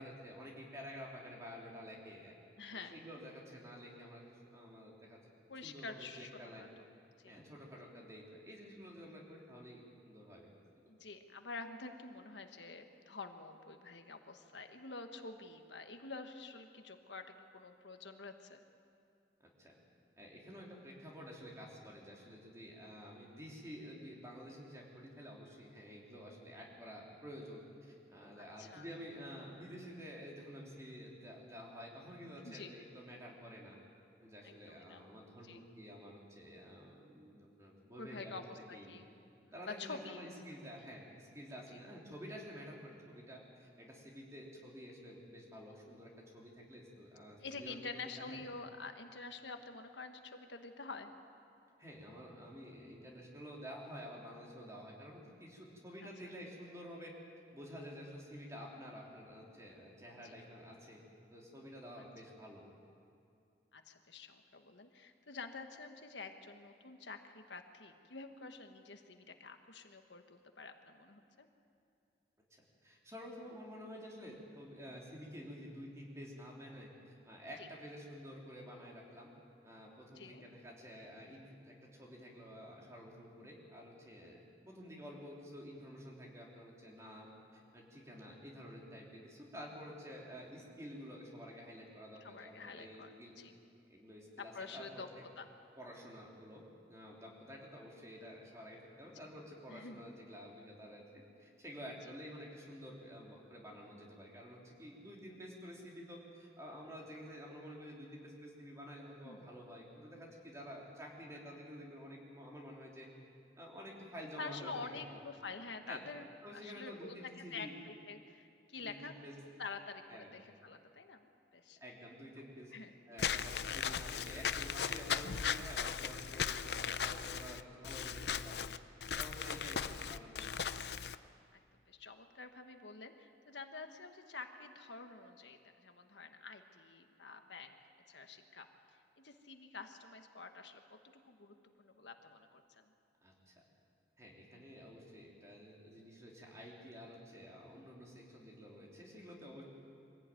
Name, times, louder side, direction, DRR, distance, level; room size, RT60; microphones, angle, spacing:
voice 1, 0.0-2.4 2.7-5.2 5.6-6.7 7.3-10.5 19.6-19.7 20.2-33.8 34.2-38.4 38.7-38.9 39.5-48.4 51.8-57.1 57.5-61.0 61.3-62.6 72.8-79.3 79.6-93.3 93.9-95.0 95.8-96.6 96.9-113.1 113.6-114.7 115.1-115.2 115.9-116.0 116.4-117.7 118.8-119.3 120.1-120.3 121.8-122.7 123.1-128.6 129.1-130.7 143.2-143.5 144.2-149.6, equal, 15° right, -2 dB, 3.4 m, -50 dB
voice 2, 2.6-3.0 5.5-6.3 6.6-6.9 7.2-7.3 10.9-18.6 28.4-28.9 32.4-32.7 34.4-35.0 35.4-35.6 38.0-39.1 39.4-40.3 41.7-41.8 47.4-51.1 56.2-56.3 60.2-60.4 63.7-71.5 77.6-77.7 80.1-80.4 83.4-83.6 92.2-93.5 94.4-95.1 95.4-95.5 99.7-100.1 102.0-102.1 109.2-109.5 114.4-116.3 116.5-119.1 119.6-121.2 121.5-121.8 122.7-123.0 130.4-130.9 131.5-131.6 131.9-137.7 138.1-138.7 139.2-140.8 141.2-142.9, left 4 dB, 85° left, 6 dB, 1.4 m, -48 dB
Walk footsteps / Squeak, 123.2-131.2, left 7 dB, 65° left, 0.6 m, -38 dB
23.5 x 16.0 x 9.2 m, 2.5 s
head